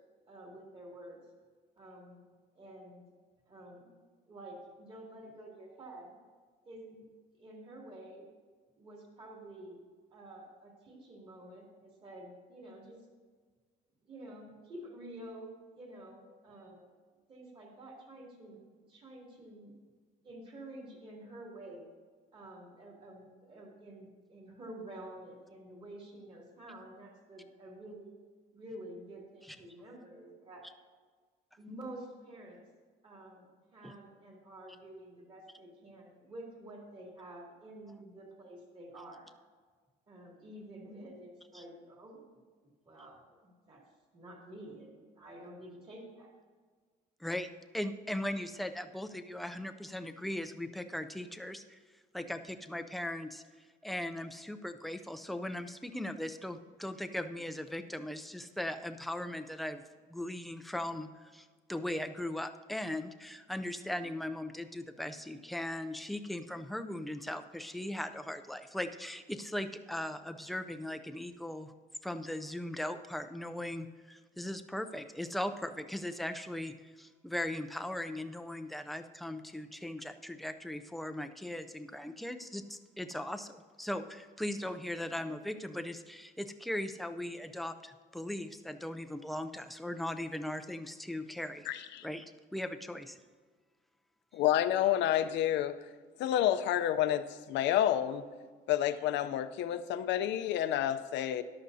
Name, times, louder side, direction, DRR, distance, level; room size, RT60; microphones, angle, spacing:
voice 1, 0.3-1.2 1.8-2.2 2.6-3.0 3.5-3.9 4.3-6.2 6.7-7.0 7.4-8.3 8.8-9.8 10.1-13.0 14.0-16.8 17.3-18.6 18.9-19.7 20.2-21.9 22.3-28.1 28.5-30.6 31.6-32.6 33.0-39.3 40.1-42.2 42.9-43.8 44.1-46.3, right 1 dB, 30° right, -2 dB, 2.5 m, -49 dB
voice 2, 47.2-51.8 52.1-53.4 53.8-59.8 60.1-71.7 72.0-91.7 92.0-93.2, left 1 dB, ahead, 8 dB, 0.4 m, -39 dB
voice 3, 91.7-92.1 94.3-95.7 96.2-98.2 98.7-101.4, left 11 dB, 75° left, 11 dB, 0.6 m, -29 dB
13.5 x 11.5 x 2.7 m, 1.5 s
cardioid pair, 165°, 19 cm